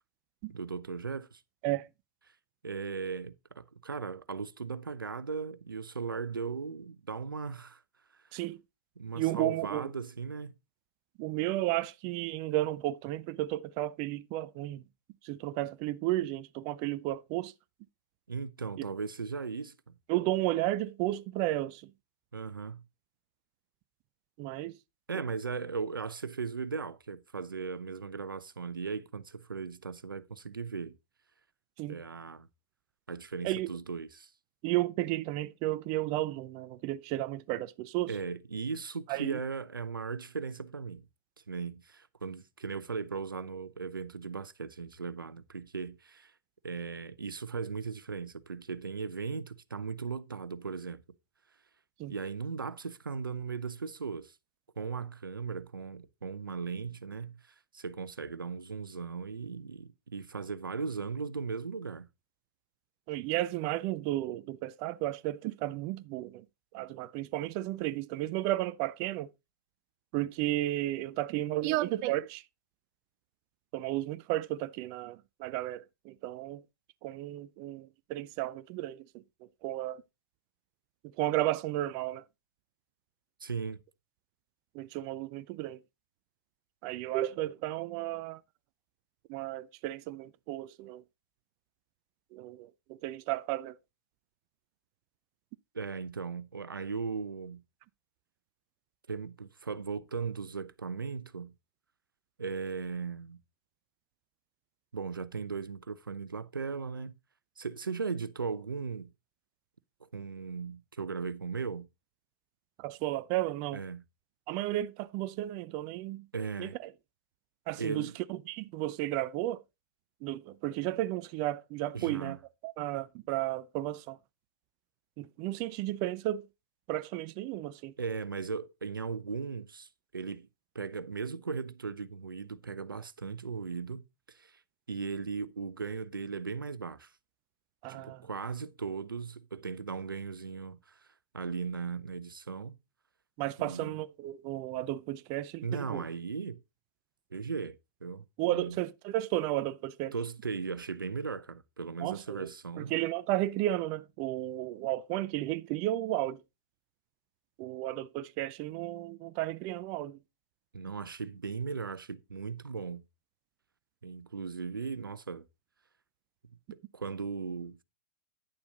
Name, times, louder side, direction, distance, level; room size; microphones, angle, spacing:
voice 1, 0.5-1.4 2.6-7.8 9.0-10.5 18.3-19.7 22.3-22.8 25.1-31.0 31.9-32.5 33.1-34.3 38.1-41.1 41.5-46.3 46.6-51.0 52.1-54.3 54.8-62.1 83.4-83.8 95.7-97.6 99.1-101.5 102.4-103.4 104.9-107.1 107.6-109.1 110.1-111.9 113.7-114.0 116.3-116.7 117.8-118.2 121.9-122.4 128.0-130.5 130.7-134.6 134.9-137.1 137.9-141.1 141.3-142.8 143.6-143.9 145.6-146.6 147.3-148.8 150.1-152.9 160.7-163.0 164.0-165.4 166.7-167.8, right 5 dB, 85° right, 0.8 m, -37 dB
voice 2, 9.2-9.8 11.2-14.8 15.2-17.5 20.1-21.9 24.4-24.8 31.8-32.0 33.4-33.7 34.6-38.2 39.1-39.4 52.0-52.1 63.1-66.4 66.7-69.3 70.1-72.4 73.7-76.6 77.0-79.1 79.6-80.0 81.2-82.2 84.7-85.8 86.8-88.4 89.3-91.0 92.3-93.8 112.8-113.8 114.5-116.3 116.6-116.9 117.7-119.6 120.2-122.4 122.6-124.2 125.2-126.5 126.9-127.9 137.8-138.2 143.4-146.0 148.4-150.1 152.0-152.5 152.8-156.4 157.6-160.2, right 15 dB, 35° right, 0.6 m, -33 dB
10.5 x 7.0 x 4.0 m
figure-of-eight pair, 110°, 11 cm